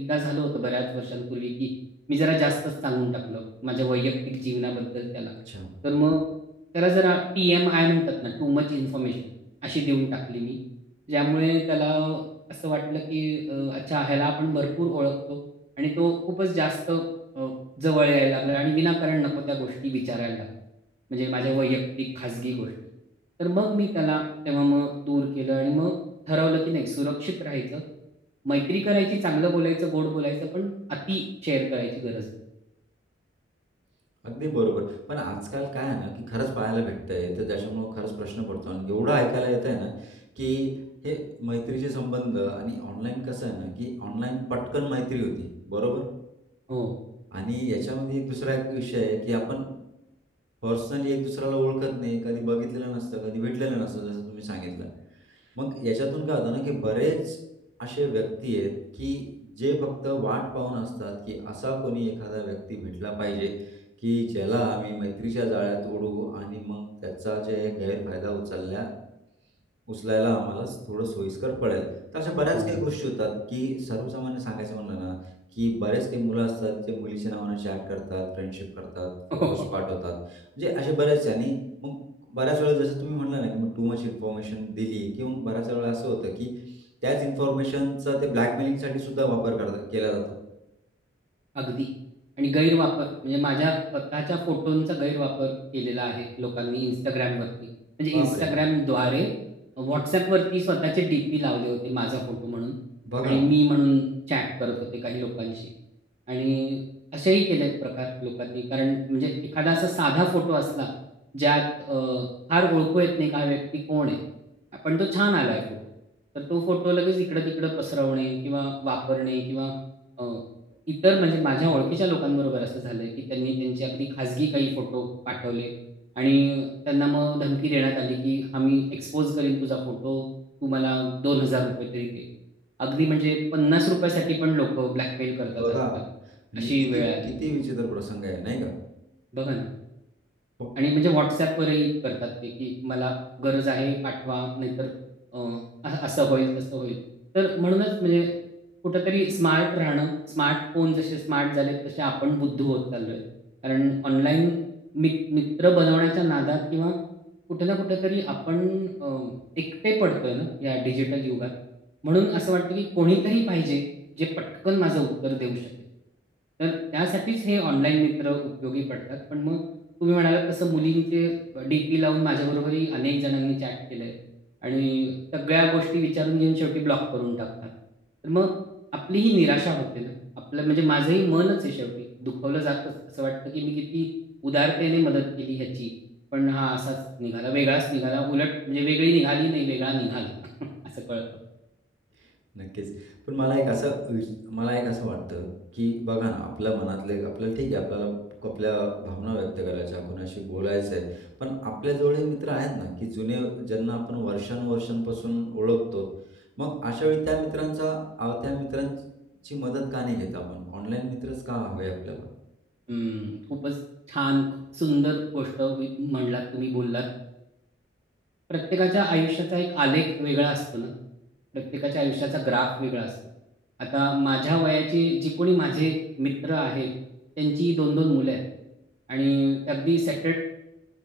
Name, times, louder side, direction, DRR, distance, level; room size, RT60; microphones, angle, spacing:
voice 1, 0.0-1.7 2.1-5.3 5.8-6.2 6.7-9.2 9.6-10.6 11.1-12.2 12.5-15.4 15.8-17.0 17.4-20.4 21.1-22.7 23.4-25.9 26.3-27.8 28.4-32.3 46.7-46.9 72.5-72.8 79.3-79.5 91.5-91.9 92.4-97.5 98.0-99.3 99.8-102.7 103.2-105.6 106.3-106.8 107.1-110.9 111.3-114.2 114.8-115.6 116.3-119.7 120.2-120.4 120.9-125.7 126.2-130.3 130.6-132.2 132.8-135.8 136.5-137.2 139.3-139.7 140.8-144.9 145.3-147.0 147.3-148.3 148.8-153.2 153.6-154.5 154.9-156.9 157.5-159.3 159.8-161.5 162.0-163.8 164.2-164.3 164.6-165.7 166.6-169.6 170.0-174.1 174.6-177.5 178.2-178.5 178.9-180.1 180.5-184.1 184.4-185.9 186.3-190.3 191.1-191.2 212.9-213.8 214.1-214.4 214.7-217.1 218.5-220.9 221.5-223.1 223.8-226.9 227.4-228.4 229.1-230.3, right 1 dB, 35° right, 1 dB, 0.9 m, -25 dB
voice 2, 34.2-40.7 41.0-46.0 47.3-49.8 50.6-54.9 55.6-57.4 57.8-58.7 59.0-63.5 64.0-68.9 69.9-71.8 72.1-75.2 75.6-78.7 78.9-79.1 79.7-81.5 81.8-82.0 82.3-86.5 87.0-90.2 98.1-98.5 103.1-103.4 135.6-136.0 136.5-137.1 137.4-138.7 140.6-140.7 192.5-195.5 195.7-198.1 198.4-206.0 206.6-209.0 209.4-212.3, right 1 dB, 70° right, 3 dB, 1.8 m, -28 dB
10.5 x 9.8 x 2.3 m, 0.86 s
head